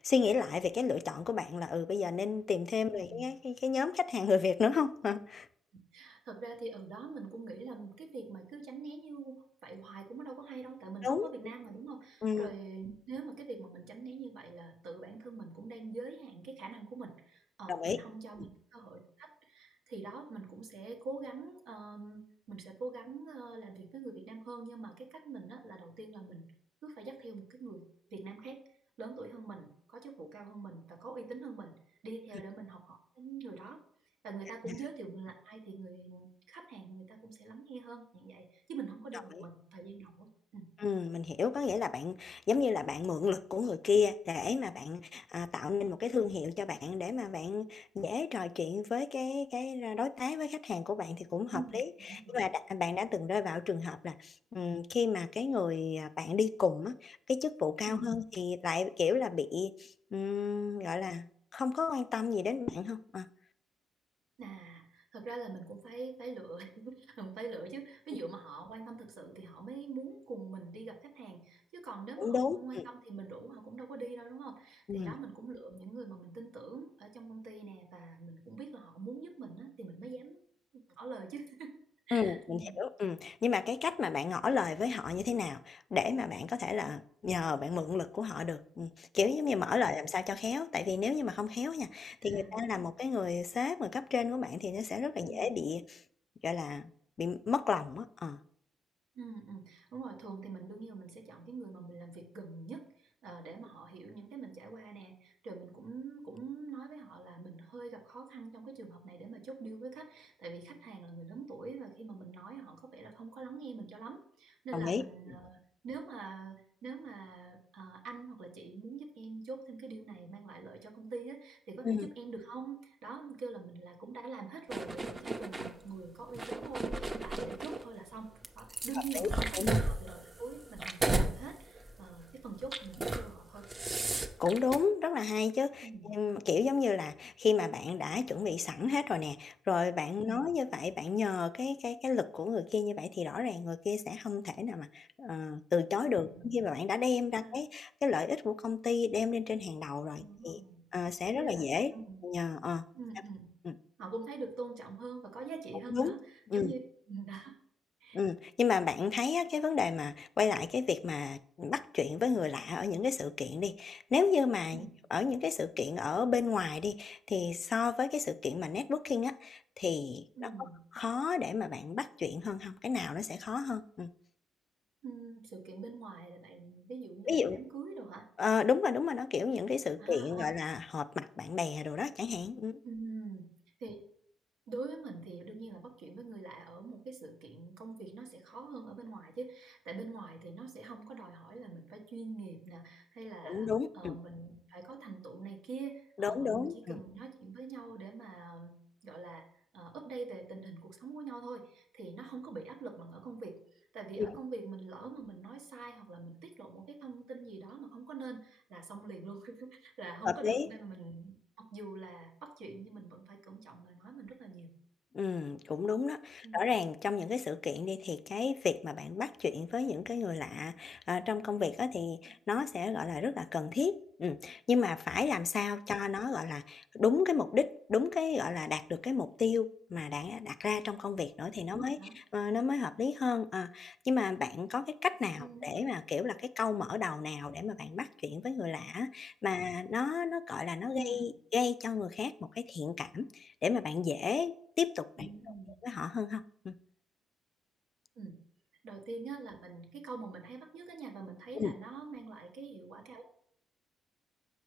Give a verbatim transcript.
Suy nghĩ lại về cái lựa chọn của bạn là, ừ, bây giờ nên tìm thêm về cái cái cái nhóm khách hàng người Việt nữa hông? Hả? Thật ra thì ở đó mình cũng nghĩ là cái việc mà cứ tránh né như vậy hoài cũng đâu có hay đâu, tại mình sống Đúng. ở Việt Nam mà, đúng hông? Ừm. Rồi nếu mà cái việc mà mình tránh né như vậy là tự bản thân mình cũng đang giới hạn cái khả năng của mình, Đồng ờ, ý. mình hông cho mình cơ hội thử thách. Thì đó, mình cũng sẽ cố gắng, ờm, mình sẽ cố gắng, ơ, làm việc với người Việt Nam hơn, nhưng mà cái cách mình á là đầu tiên là mình cứ phải dắt theo một cái người Việt Nam khác, lớn tuổi hơn mình, có chức vụ cao hơn mình và có uy tín hơn mình, đi theo để mình học hỏi cái người đó. Và người ta cũng giới thiệu mình là ai thì người khách hàng người ta cũng sẽ lắng nghe hơn, dạng vậy, chứ mình hông có đi Đồng một ý. mình thời gian đầu á. Ừm. Ừm, mình hiểu, có nghĩa là bạn giống như là bạn mượn lực của người kia để mà bạn, à, tạo nên một cái thương hiệu cho bạn để mà bạn dễ trò chuyện với cái cái, a, đối tác, với khách hàng của bạn thì cũng hợp lý. Ừm, đúng Nhưng rồi. mà đã bạn đã từng rơi vào trường hợp là, ừm, khi mà cái người, à, bạn đi cùng á, cái chức vụ cao Ừm. hơn thì lại, kiểu là, bị, ừm, gọi là, không có quan tâm gì đến bạn hông? Ờ. À, thật ra là mình cũng phải phải lựa, mình phải lựa chứ. Ví dụ mà họ quan tâm thực sự thì họ mới muốn cùng mình đi gặp khách hàng, chứ còn nếu mà Cũng họ đúng, không quan ừm. tâm thì mình rủ họ cũng đâu có đi đâu, đúng hông? Thì Ừm. đó, mình cũng lựa những người mà mình tin tưởng ở trong công ty nè, và mình cũng biết là họ muốn giúp mình á thì mình mới dám, ưm, ngỏ lời chứ. Ừm, mình Ừm. hiểu, ừm. Nhưng mà cái cách mà bạn ngỏ lời với họ như thế nào để mà bạn có thể là nhờ bạn mượn lực của họ được? Ừm, kiểu giống như mở lời làm sao cho khéo, tại vì nếu như mà không khéo nha, thì người ta À. là một cái người sếp, người cấp trên của bạn thì nó sẽ rất là dễ Ừm. bị, gọi là, bị mất lòng á, ờ. Ừm, ừm, đúng rồi, thường thì mình đương nhiên là mình sẽ chọn cái người mà mình làm việc gần nhất, ờ, để mà họ hiểu những cái mình trải qua nè. Rồi mình cũng cũng nói với họ là mình hơi gặp khó khăn trong cái trường hợp này để mà chốt deal với khách, tại vì khách hàng là người lớn tuổi và khi mà mình nói họ có vẻ là không có lắng nghe mình cho lắm. Nên Đồng là ý. mình, ờ, nếu mà nếu mà, ờ, anh hoặc là chị muốn giúp em chốt thêm cái deal này mang lại lợi cho công ty á, thì có thể giúp Ừm. em được hông? Đó, kêu là mình là cũng đã làm hết rồi, bây giờ chỉ cần một người có uy tín thôi, lại để chốt thôi là xong. Đó, đương Hợp nhiên lý, là có cái ừm. trường hợp lời cuối mình hoàn toàn làm hết, ờ, cái phần chốt thì mình mới kêu họ thôi. Cũng đúng, rất là hay chứ. Ừm. Ừm, kiểu giống như là, khi mà bạn đã chuẩn bị sẵn hết rồi nè, rồi bạn Ừm. nói như vậy, bạn nhờ cái cái cái lực của người kia như vậy thì rõ ràng người kia sẽ hông thể nào mà, ờ, từ chối được. Ừm. Khi mà bạn đã đem ra cái cái lợi ích của công ty đem lên trên hàng đầu rồi Đúng thì, rồi. ờ, sẽ rất Với là lại dễ ừm, nhờ ờ, ừm, sao? ừm, Ừm. họ cũng thấy được tôn trọng hơn và có giá trị Cũng hơn đúng, nữa, giống ừm. như ừm, đó. Ừm, nhưng mà bạn thấy á, cái vấn đề mà quay lại cái việc mà bắt chuyện với người lạ ở những cái sự kiện đi, nếu như mà Ừm. ở những cái sự kiện ở bên ngoài đi, thì so với cái sự kiện mà networking á, thì nó có Ừm. khó để mà bạn bắt chuyện hơn hông? Cái nào nó sẽ khó hơn? Ừm. Ừm, sự kiện bên ngoài là bạn ví dụ như Ví là dụ đám cưới đồ hả? ờ, đúng rồi, đúng rồi đó, kiểu, những cái sự À, kiện, gọi à. là, họp mặt bạn bè đồ đó chẳng hạn, ừm. Ừm, thì đối với mình thì đương nhiên là bắt chuyện với người lạ ở một cái sự kiện công việc nó sẽ khó hơn ở bên ngoài chứ. Tại bên ngoài thì nó sẽ hông có đòi hỏi là mình phải chuyên nghiệp nè, hay Cũng là, đúng, ờ, ừm. mình phải có thành tựu này kia, ờ, Đúng, mọi người đúng, chỉ ừm. cần nói chuyện với nhau để mà, gọi là, ờ, update về tình hình cuộc sống của nhau thôi, thì nó hông có bị áp lực bằng ở công việc. Tại vì ở Ừm. công việc mình lỡ mà mình nói sai hoặc là mình tiết lộ một cái thông tin gì đó mà không có nên là xong liền luôn, là hông Hợp có được. lý. Nên là mình mặc dù là bắt chuyện nhưng mình vẫn phải cẩn trọng lời nói mình rất là nhiều. Ừm, cũng đúng đó. Ừm. Rõ ràng trong những cái sự kiện đi thì cái việc mà bạn bắt chuyện với những cái người lạ, ờ, trong công việc á thì nó sẽ, gọi là, rất là cần thiết, ừm, nhưng mà phải làm sao cho nó, gọi là, đúng cái mục đích, đúng cái, gọi là, đạt được cái mục tiêu mà đã đặt ra trong công việc nữa thì nó Đúng rồi mới, đó. ờ, nó mới hợp lý hơn, ờ. Nhưng mà bạn có cái cách nào Ừm. để mà, kiểu là, cái câu mở đầu nào để mà bạn bắt chuyện với người lạ á, mà nó nó, gọi là, nó gây Ừm. gây cho người khác một cái thiện cảm để mà bạn dễ tiếp tục bạn trò chuyện Ừm. với họ hơn hông? Ừm. Ừm, đầu tiên á là mình cái câu mà mình hay bắt nhất á nha và mình thấy là Ừm. nó mang lại cái hiệu quả cao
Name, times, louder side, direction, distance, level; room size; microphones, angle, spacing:
voice 1, 0.0-5.5 11.0-11.3 12.2-12.5 17.7-18.0 34.7-34.8 39.3-39.4 40.8-63.3 72.2-72.8 74.9-75.1 82.1-96.0 96.4-96.9 97.2-98.4 114.7-115.0 121.8-122.1 129.1-129.3 129.6-129.8 134.4-150.6 150.9-151.9 152.2-152.8 153.6-153.7 155.9-156.1 156.5-156.7 158.1-164.8 165.1-170.5 170.9-174.1 177.3-177.6 178.4-182.8 193.4-194.2 196.2-197.0 204.2-204.3 210.2-210.7 215.1-232.0 232.3-245.3 245.8-246.7 251.6-251.7, left 6 dB, 45° left, 0.3 m, -33 dB
voice 2, 2.9-3.2 5.7-26.5 26.8-28.6 29.0-33.8 34.2-40.7 51.5-51.8 52.1-52.4 57.9-58.2 64.4-80.4 81.0-81.7 82.1-82.8 89.8-90.0 92.2-92.9 95.2-95.5 99.1-128.3 128.6-133.7 135.8-136.1 140.2-140.5 146.2-146.5 147.4-147.6 150.2-150.9 151.3-152.2 152.9-153.5 154.0-156.8 157.1-157.6 158.0-158.2 164.7-164.9 170.4-170.8 175.0-178.2 180.0-180.5 182.8-183.5 183.8-184.0 184.7-199.5 199.7-214.7 216.4-216.8 231.7-232.2 235.4-236.0 239.6-239.7 240.9-241.2 245.2-245.7 248.2-248.3 248.8-253.2, right 4 dB, 90° right, 1.3 m, -45 dB
sound 1, 124.7-125.7 126.3-127.8 128.4-131.3 131.8-132.0 132.6-133.3 133.6-134.8, right 2 dB, 30° right, 0.7 m, -34 dB
8.0 x 5.4 x 3.2 m
cardioid pair, 90°, 0 cm